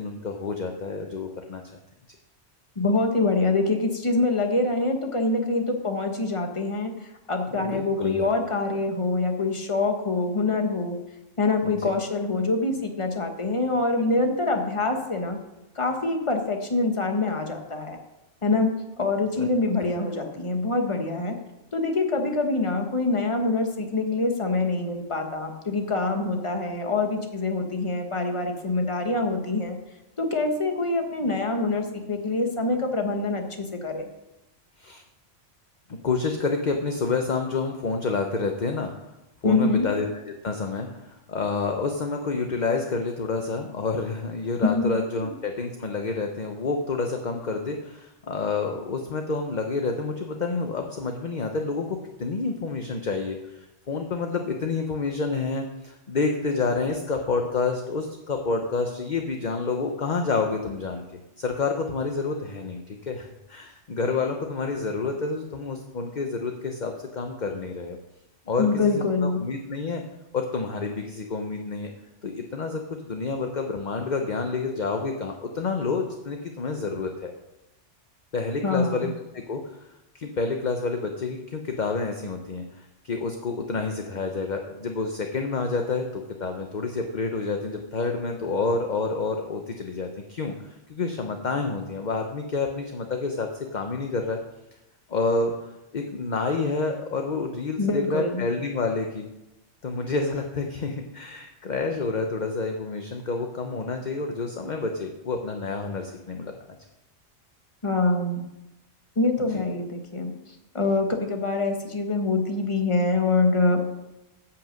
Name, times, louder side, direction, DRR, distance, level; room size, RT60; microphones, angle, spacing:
voice 1, 0.0-1.6 7.5-8.2 11.6-11.9 19.4-19.5 34.8-35.0 36.0-38.9 39.4-40.1 40.4-68.0 68.5-70.0 70.3-71.9 72.2-77.3 78.3-94.4 95.1-99.3 99.8-106.5 109.5-109.6, left 4 dB, 40° left, 4 dB, 0.9 m, -29 dB
voice 2, 2.8-11.0 11.4-15.4 15.7-18.0 18.4-21.3 21.7-29.8 30.2-34.0 39.4-39.9 44.6-45.3 68.6-69.4 78.6-79.1 97.8-98.4 107.8-108.4 109.2-110.3 110.7-113.8, left 3 dB, 25° left, 4 dB, 1.3 m, -25 dB
10.5 x 5.8 x 7.6 m, 0.96 s
omnidirectional pair, 1.2 m